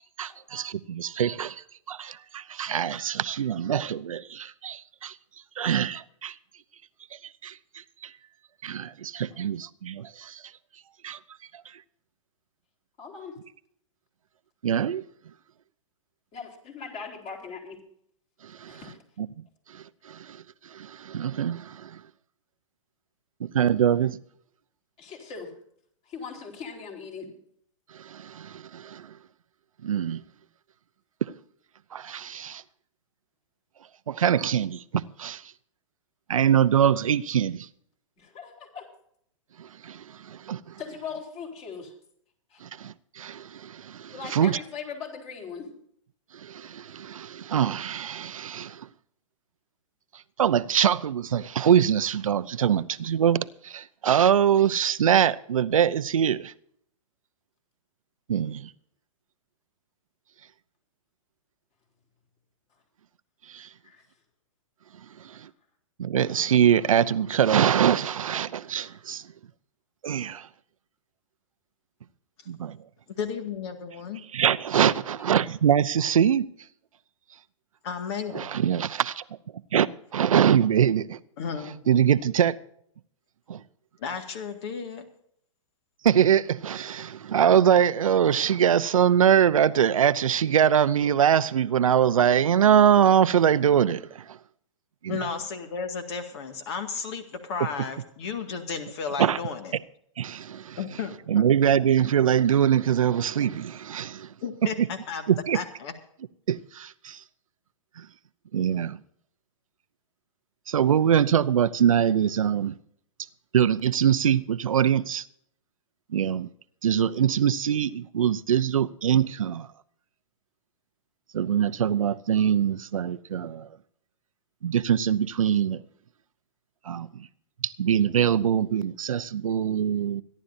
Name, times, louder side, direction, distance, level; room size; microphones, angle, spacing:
voice 1, 0.0-5.2 5.6-6.4 7.1-8.1 8.6-10.4 11.0-11.2 14.6-15.0 18.4-18.8 19.2-19.3 19.7-22.0 23.4-24.2 27.9-29.2 29.8-30.2 31.2-31.3 31.9-32.6 34.1-35.5 36.3-37.7 39.6-40.8 42.6-44.6 46.3-48.9 50.4-56.5 58.3-58.7 63.5-63.7 65.2-65.5 66.0-69.2 70.0-70.5 72.5-72.8 74.3-76.5 78.3-79.2 79.7-81.2 81.9-82.6 83.5-83.6 86.0-94.4 95.0-95.2 99.2-99.4 100.2-100.8 101.3-104.3 104.6-104.9 105.3-105.6 106.5-107.2 108.0-108.1 108.5-109.0 110.7-112.8 113.5-115.3 116.1-116.5 116.8-119.7 121.3-123.7 124.6-125.8 126.8-127.3 127.6-130.2, right 9 dB, 80° right, 0.7 m, -23 dB
voice 2, 13.0-13.4 16.3-17.8 18.7-19.0 25.0-25.5 26.1-27.3 38.2-38.9 40.8-41.9 42.5-42.6 44.1-45.7 63.8-64.0, left 5 dB, 35° left, 4.2 m, -39 dB
voice 3, 73.2-74.2 77.8-78.5 81.4-81.8 84.0-85.1 95.1-99.7 100.8-101.5 104.4-105.3 105.5-105.9, left 6 dB, 50° left, 2.0 m, -33 dB
25.5 x 11.5 x 2.7 m
hypercardioid pair, 130°, 17 cm